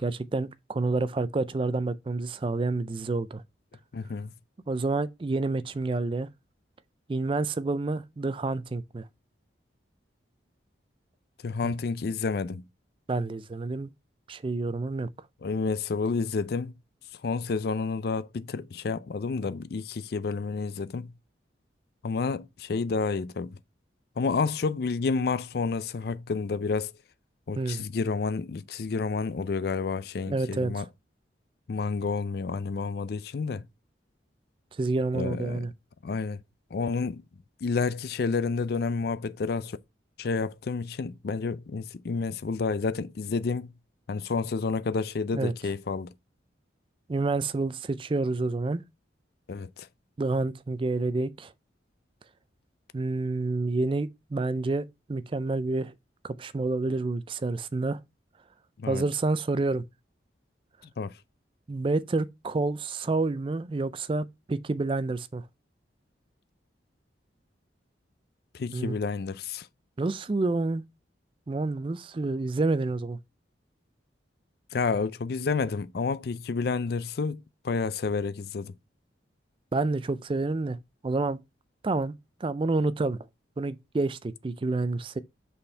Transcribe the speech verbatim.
Gerçekten konulara farklı açılardan bakmamızı sağlayan bir dizi oldu. Hı hı. O zaman yeni meçim geldi. Invincible mı, The Hunting mi? The Hunting izlemedim. Ben de izlemedim. Bir şey yorumum yok. Invincible izledim. Son sezonunu da bitir şey yapmadım da bir ilk iki bölümünü izledim. Ama şey daha iyi tabii. Ama az çok bilgim var sonrası hakkında biraz o Hmm. çizgi roman çizgi roman oluyor galiba şeyinki Evet evet. ma- manga olmuyor anime olmadığı için de. Çizgi roman oluyor Ee, yani. aynen. Onun ileriki şeylerinde dönem muhabbetleri az çok şey yaptığım için bence Invincible daha iyi. Zaten izlediğim hani son sezona kadar şeyde de Evet. keyif aldım. Invincible seçiyoruz o zaman. Evet. The Hunting'i eledik. Hmm, yeni bence mükemmel bir kapışma olabilir bu ikisi arasında. Evet. Hazırsan soruyorum. Sor. Better Call Saul mu yoksa Peaky Blinders mı? Peaky Hmm, Blinders. Nasıl ya? Lan nasıl? İzlemedin o zaman. Ya çok izlemedim ama Peaky Blinders'ı bayağı severek izledim. Ben de çok severim de. O zaman tamam. Tamam bunu unutalım. Bunu geçtik. Peaky Blinders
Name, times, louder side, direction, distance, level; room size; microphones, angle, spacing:
voice 1, 0.0-3.4 4.7-6.3 7.1-9.0 11.6-11.7 13.1-13.9 14.3-15.1 27.6-27.8 30.3-30.9 34.8-35.7 45.3-45.5 47.1-48.8 50.2-51.5 52.9-55.9 56.2-58.0 58.9-59.8 61.7-65.4 68.7-68.9 70.0-70.8 71.5-73.2 79.7-80.8 81.0-81.4 81.8-82.1 82.4-83.2 83.6-85.2, right 3 dB, 25° right, 0.3 m, -28 dB
voice 2, 3.9-4.3 11.4-12.6 15.4-16.7 17.2-21.1 22.0-23.6 24.2-26.9 27.5-30.9 31.7-33.6 35.1-35.7 36.0-36.4 36.7-37.2 37.6-39.8 40.2-43.7 44.1-46.1 49.5-49.9 58.8-59.0 61.0-61.1 68.5-69.7 74.7-78.7, left 4 dB, 55° left, 0.4 m, -30 dB
5.5 x 4.3 x 4.4 m
head